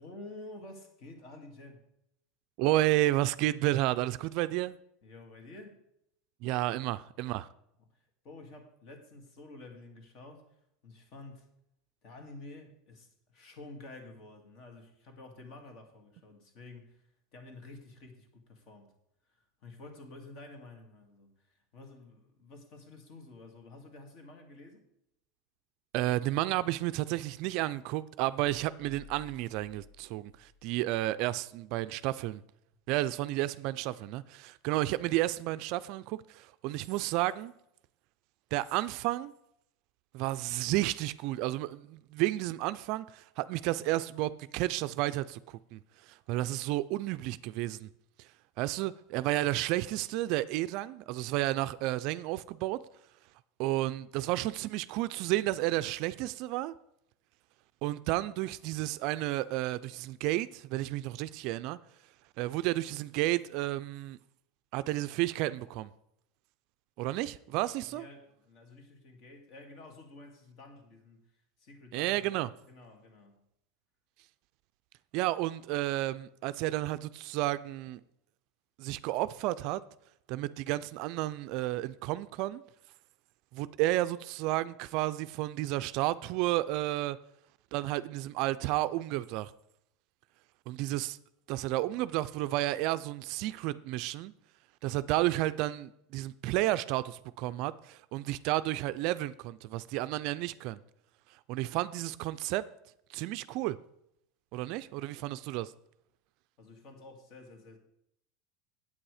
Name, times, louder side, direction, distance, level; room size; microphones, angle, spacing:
voice 1, 0.0-1.9 5.0-5.8 7.8-10.6 10.8-11.5 12.0-18.9 19.2-24.8 34.7-34.9 67.8-72.4 72.7-73.5 106.6-107.8, left 2 dB, 45° left, 2.2 m, -50 dB
voice 2, 2.6-4.8 6.4-7.5 25.9-32.4 32.9-37.5 38.5-39.3 40.1-45.8 46.1-47.9 48.6-52.8 53.6-56.7 57.8-61.8 62.4-64.2 64.7-65.9 67.0-68.0 71.9-72.5 75.1-78.0 78.8-79.8 80.3-82.6 83.5-87.2 87.7-89.5 90.7-91.2 91.5-94.3 94.8-100.8 101.5-102.6 103.1-103.8 104.5-105.7, right 16 dB, 50° right, 0.3 m, -31 dB
sound 1, 28.4-31.4, left 2 dB, 65° left, 3.5 m, -57 dB
8.9 x 8.4 x 4.9 m
supercardioid pair, 150°, 0 cm